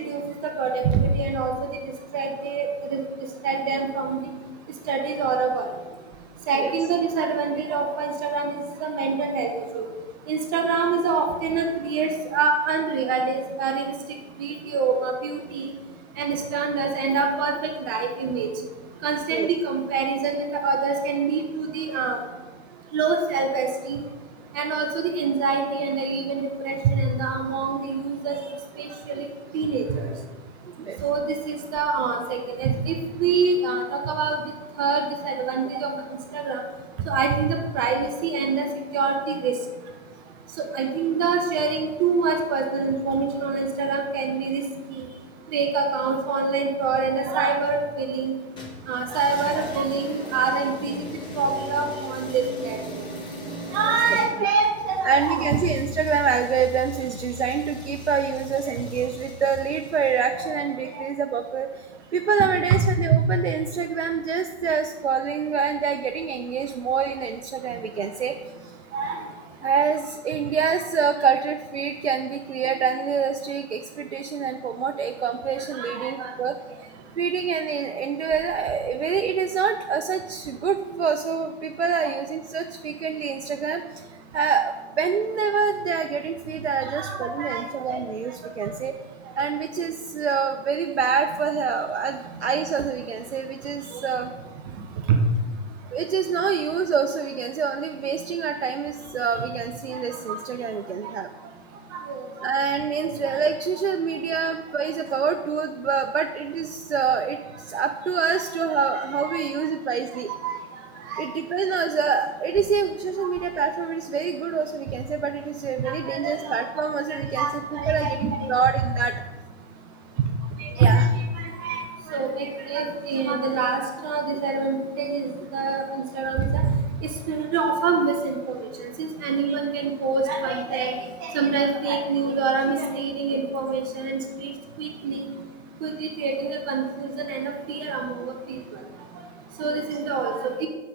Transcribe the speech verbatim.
reduces the productivity and also they distract, they, distract them from the studies or a work. Second, the Yes. disadvantage of Instagram is the mental health issue. Instagram is often a creates a unrealistic video, a beauty and standards and a perfect life image. Yes. Constantly comparison with the others can lead to the uh, low self-esteem and also the anxiety and the even depression and the among the users, especially teenagers. Yes. So this is the uh, second. And if we uh, talk about the third disadvantage of Instagram, so I think the privacy and the security risk. So I think the sharing too much personal information on Instagram can be risky. Fake accounts, online fraud, and the cyber bullying, uh, cyber bullying are increasing the problem on this platform. And we can see Instagram algorithms is designed to keep our users engaged with the lead for interaction and decrease the popular. People nowadays, when they open the Instagram, just uh, scrolling and they're getting engaged more in the Instagram, we can say. As India's uh, cultural feed can be create unrealistic expectation and promote a competition leading to feeding and in- into a, very it is not uh, such good for so people are using such frequently Instagram. Uh, whenever they are getting free, they are just following the Instagram reels, we can say, and which is uh, very bad for her eyes also, we can say, which is. Uh, it is no use also, we can say, only wasting our time is uh, we can see in this Instagram we can have. And in like social media is a power tool, bu- but it is uh, it's up to us to how, how we use it wisely. It depends on the, it is a social media platform, it is very good also, we can say, but it is a very dangerous platform also, we can say. People are getting fraud in that. Yeah. So if, if in the last uh, disadvantage is the Instagram is the spread of a misinformation. Since anyone can post content, sometimes fake news or a misleading information and spreads quickly, quickly creating a confusion and a fear among the people. So this is the also. If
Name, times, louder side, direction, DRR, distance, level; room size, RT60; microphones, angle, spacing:
voice 1, 0.0-1.5 2.1-3.0 3.4-4.2 4.9-5.7 6.5-9.8 10.3-13.9 14.4-15.7 16.2-18.5 19.0-22.2 22.9-24.0 24.5-28.4 28.8-29.2 29.5-30.1 31.0-34.4 34.8-35.9 36.3-36.6 37.0-38.7 38.9-39.5 40.7-44.6 44.9-45.1 45.5-48.3 48.9-52.8 53.7-55.6 60.4-60.5 63.1-63.2 68.9-69.2 75.8-76.3 86.9-88.0 88.6-88.7 95.1-95.2 101.0-101.1 101.9-102.2 103.0-103.1 108.7-108.8 109.2-109.4 110.3-110.6 111.1-111.3 113.2-113.3 115.9-116.8 117.1-118.1 118.4-118.7 120.6-121.0 121.6-121.8 122.1-126.8 127.3-130.9 131.2-134.5 134.8-135.3 135.8-138.6 139.6-140.7, right 5 dB, 20° right, 4 dB, 0.5 m, -25 dB
voice 2, 30.6-31.0 45.1-45.2 52.3-52.4 53.8-53.9 55.0-68.3 68.6-68.7 69.6-89.0 89.4-94.3 95.9-101.3 102.4-110.3 111.2-117.5 117.7-119.2 120.7-121.1 129.5-129.6 139.6-139.9, right 6 dB, 85° right, 7 dB, 0.6 m, -26 dB
sound 1, 48.6-60.3, left 1 dB, 15° left, 1.6 m, -38 dB
7.7 x 6.0 x 5.0 m, 1.2 s
figure-of-eight pair, 125°, 32 cm